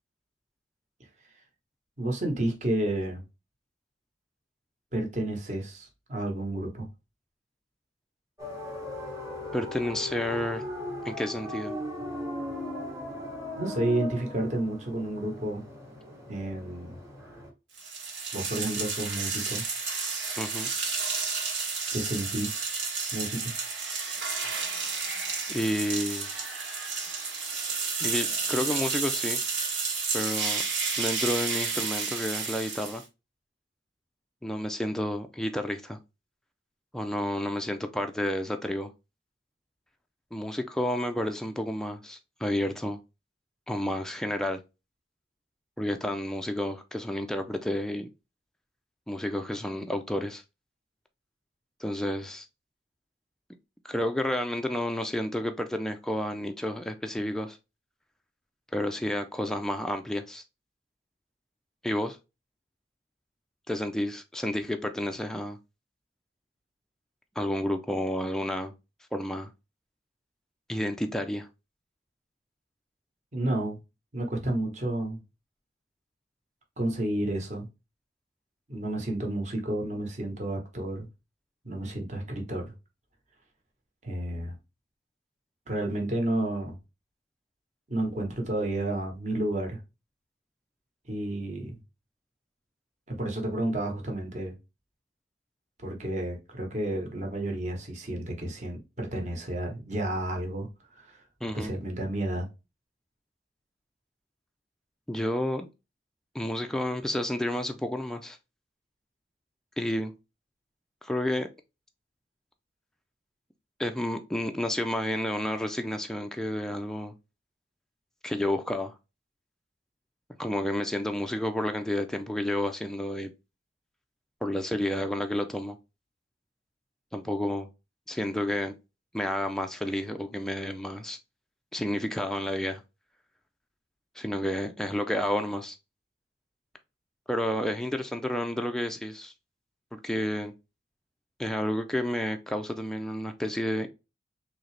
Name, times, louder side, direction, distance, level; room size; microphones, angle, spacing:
voice 1, 2.0-3.2 4.9-6.9 13.6-15.6 16.3-17.0 18.3-19.6 21.9-22.8 23.1-23.5 73.3-73.8 74.1-75.2 76.8-77.7 78.7-81.1 81.6-82.7 84.0-84.5 85.7-86.8 87.9-89.8 91.1-91.8 93.1-94.6 95.8-100.7 101.0-101.2 101.5-102.5, right 1 dB, 40° right, 1.0 m, -31 dB
sound 1, 8.4-17.5, left 1 dB, 15° right, 1.0 m, -38 dB
voice 2, 9.5-10.6 11.0-11.7 20.4-20.7 25.5-26.3 28.0-29.4 30.1-30.6 31.0-33.0 34.4-36.0 36.9-38.9 40.3-43.0 43.7-44.6 45.8-48.1 49.1-50.4 51.8-52.5 53.8-57.6 58.7-60.4 61.8-62.2 63.7-65.6 67.4-68.7 69.1-69.5 70.7-71.5 101.4-101.7 105.1-105.7 106.3-108.4 109.8-110.1 111.0-111.5 113.8-117.1 118.2-118.9 120.4-123.3 124.4-125.8 127.1-127.7 128.1-128.7 129.1-131.2 131.7-132.8 134.2-135.8 137.3-139.3 139.9-140.5 141.4-143.9, left 1 dB, 5° left, 0.3 m, -30 dB
sound 2, 17.8-33.0, right 4 dB, 90° right, 1.4 m, -31 dB
3.8 x 2.8 x 3.2 m
head